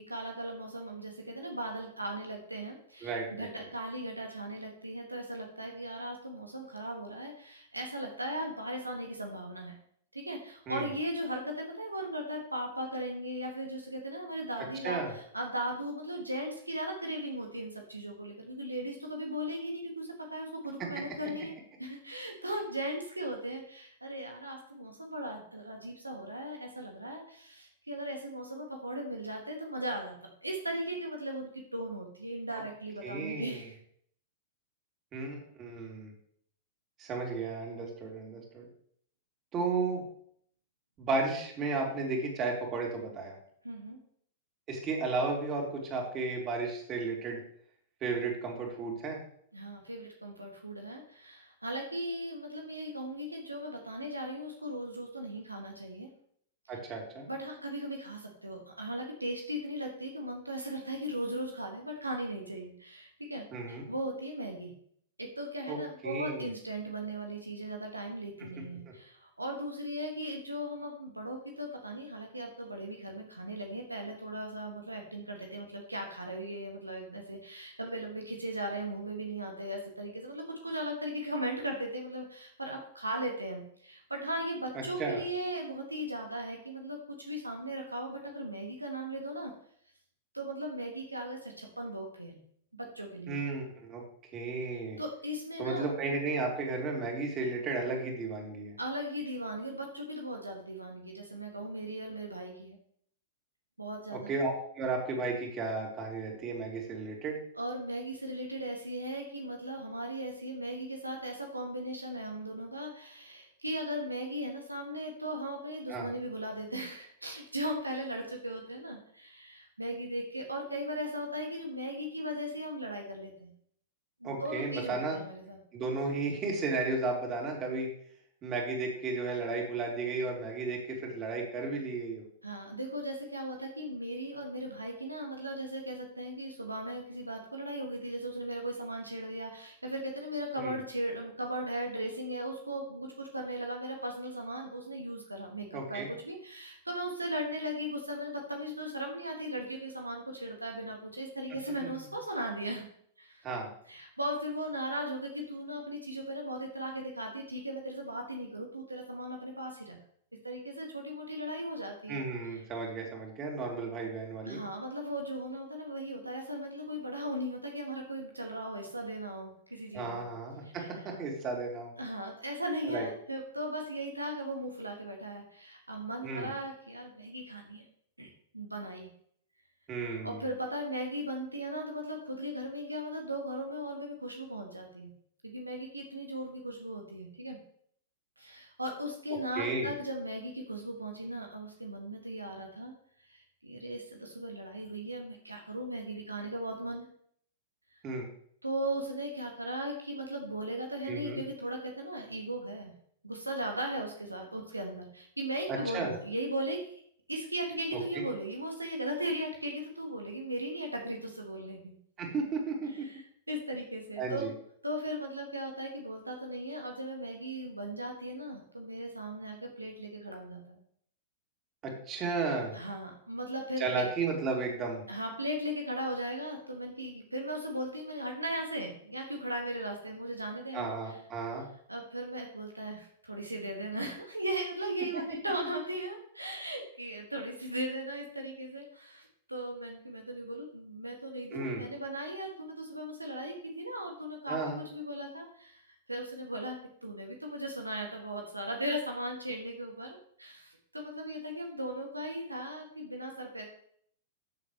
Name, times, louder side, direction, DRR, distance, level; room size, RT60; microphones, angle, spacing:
voice 1, 0.0-9.8 10.1-21.5 21.8-30.1 30.4-33.8 43.6-44.0 49.5-56.1 57.3-64.7 65.2-89.5 90.3-92.4 92.7-93.3 95.0-95.9 98.8-102.8 103.8-104.3 107.6-123.5 124.2-125.6 132.4-152.9 153.2-153.4 153.9-160.0 160.4-162.2 164.4-170.2 170.8-170.9 172.0-177.9 178.2-179.1 180.2-185.1 185.4-187.6 188.4-192.9 193.3-197.1 197.9-198.0 198.6-202.9 203.2-207.0 207.3-211.9 212.9-213.2 213.5-214.5 214.8-220.8 222.7-224.1 225.1-231.2 231.9-244.6 244.9-253.6, right 1 dB, 90° right, 2 dB, 1.5 m, -37 dB
voice 2, 3.0-3.5 10.7-10.9 14.6-15.1 33.0-33.7 35.1-36.1 37.0-38.7 39.5-40.0 41.0-43.4 44.7-47.4 48.0-49.2 56.7-57.3 63.5-63.8 65.7-66.5 84.7-85.2 93.3-94.0 94.3-95.0 95.6-98.8 104.1-107.4 115.9-116.1 124.2-125.2 125.7-127.9 128.4-132.2 140.6-140.7 145.7-146.1 151.8-151.9 153.4-153.7 162.1-164.6 169.9-171.9 172.9-173.1 176.2-176.5 179.9-180.4 189.5-189.9 198.0-198.3 201.0-201.4 205.7-206.1 207.9-208.2 212.2-213.1 214.2-214.5 221.8-222.7 223.8-225.0 230.7-231.7 235.1-235.2 241.5-241.8 244.5-244.8, right 3 dB, 30° right, 0 dB, 3.3 m, -34 dB
13.5 x 7.3 x 3.3 m, 0.63 s
figure-of-eight pair, 100°, 0 cm